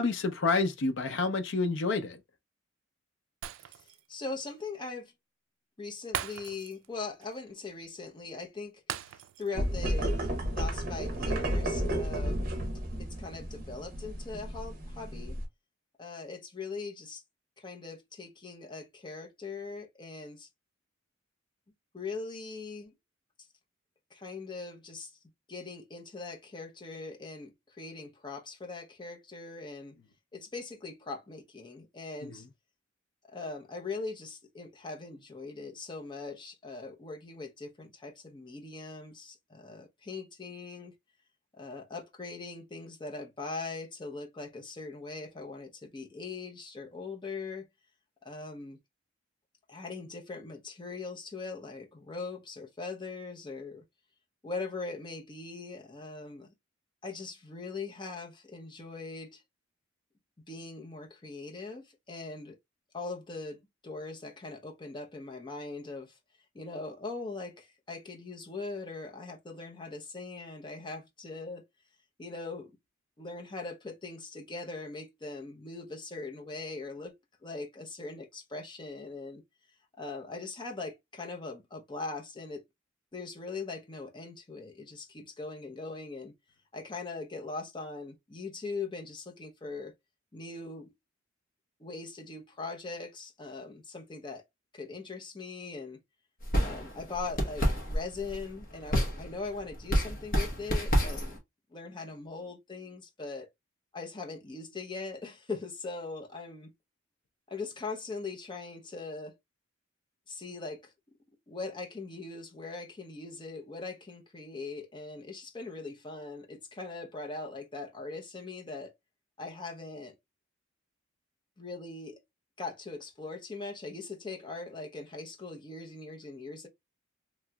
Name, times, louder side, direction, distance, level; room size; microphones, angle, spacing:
voice 1, 0.0-2.2 32.2-32.3, left 3 dB, 65° left, 0.6 m, -29 dB
Shatter, 3.4-4.1 4.5-4.6 6.1-6.9 7.2-7.4 8.9-9.6 10.0-10.1, right 10 dB, 80° right, 0.3 m, -39 dB
voice 2, 3.7-5.1 5.8-10.1 10.5-12.4 13.0-15.4 16.0-17.2 17.6-20.5 21.9-22.9 24.1-25.1 25.5-30.0 30.3-32.4 33.2-40.9 41.5-47.7 48.2-48.8 49.7-53.8 54.4-56.5 57.0-59.4 60.5-62.6 62.9-66.1 66.5-71.6 72.2-72.7 73.2-77.1 77.4-79.4 80.0-82.6 83.1-86.3 86.7-89.9 90.3-90.9 91.8-94.4 94.7-96.0 96.6-101.4 101.7-103.5 103.9-106.7 107.5-109.3 110.3-110.9 111.5-118.9 119.4-120.1 121.6-122.2 122.6-126.7, left 3 dB, 25° left, 0.7 m, -41 dB
sound 1, 9.5-15.4, equal, 45° right, 1.0 m, -32 dB
sound 2, 96.4-101.4, equal, 45° left, 1.0 m, -30 dB
3.0 x 2.9 x 2.2 m
head